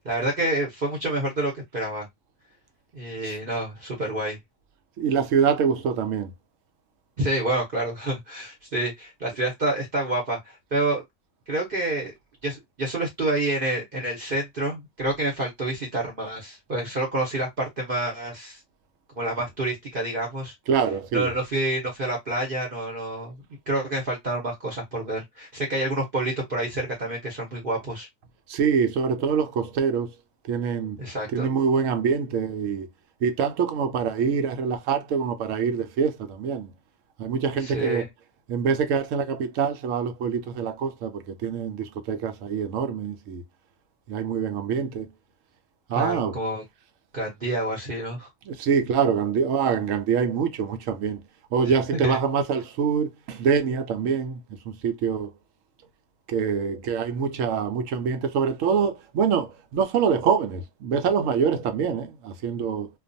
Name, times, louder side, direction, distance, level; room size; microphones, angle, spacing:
voice 1, 0.0-2.1 2.9-4.4 7.2-11.0 11.5-12.1 12.4-18.6 19.2-20.5 21.1-23.4 23.7-28.1 31.0-31.5 37.6-38.1 45.9-46.6 47.1-48.3 52.0-52.2, right 1 dB, 45° right, 0.9 m, -28 dB
voice 2, 5.0-6.3 20.7-21.3 28.5-30.1 30.5-31.0 31.3-32.9 33.2-36.7 37.2-38.1 38.5-43.4 44.1-45.1 45.9-46.3 48.5-51.2 51.5-54.4 54.7-55.3 56.3-62.9, right 6 dB, 75° right, 0.9 m, -25 dB
2.4 x 2.3 x 2.5 m
omnidirectional pair, 1.4 m